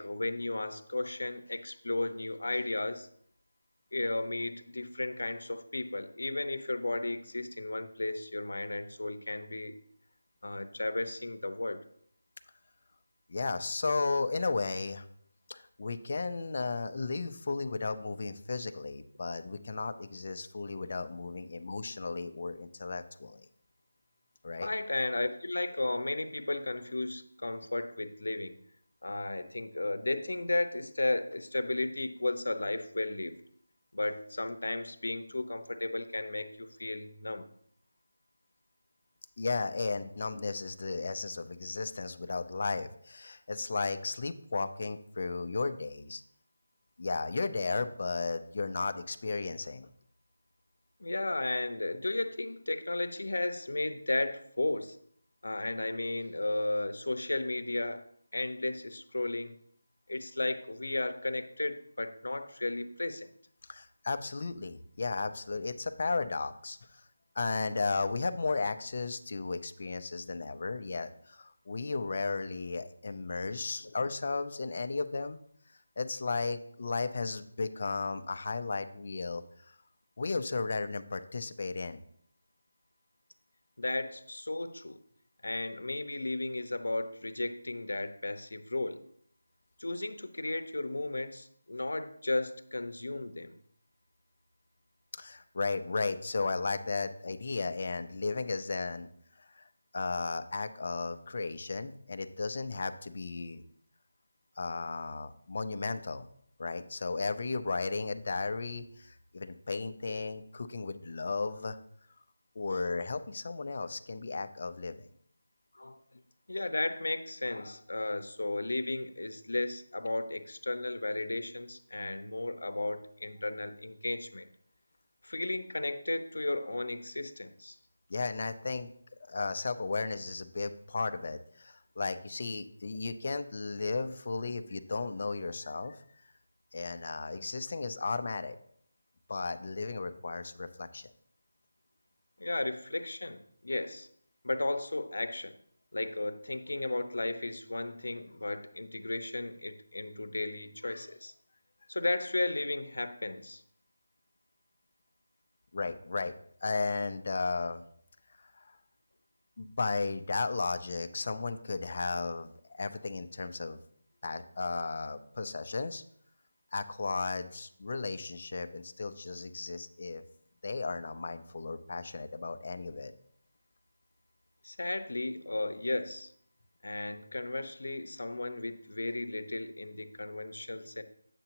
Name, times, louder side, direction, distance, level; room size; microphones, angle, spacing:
voice 1, 0.0-3.1 3.9-9.7 10.4-11.8 24.6-28.6 29.0-33.4 33.9-37.5 51.0-55.0 55.4-58.0 58.3-59.5 60.1-63.3 73.8-73.9 83.8-85.0 85.4-89.0 89.8-93.5 115.7-116.0 116.5-124.5 125.2-127.8 142.4-144.1 144.4-145.6 145.9-151.3 151.9-153.6 174.6-176.3 176.8-181.0, left 2 dB, 80° left, 0.7 m, -34 dB
voice 2, 13.3-15.1 15.5-23.5 24.4-24.7 39.4-46.2 47.0-49.9 63.7-66.8 67.4-75.4 76.0-79.8 80.2-82.0 95.1-99.1 99.4-99.7 99.9-103.6 104.6-106.3 106.6-111.8 112.6-115.1 128.1-128.9 129.3-136.3 136.7-138.6 139.3-141.1 155.7-156.3 156.6-157.8 158.4-158.8 159.6-163.8 164.2-166.0 166.7-170.2 170.6-173.1, left 3 dB, 40° left, 0.5 m, -34 dB
8.9 x 6.8 x 2.9 m
figure-of-eight pair, 175°, 0 cm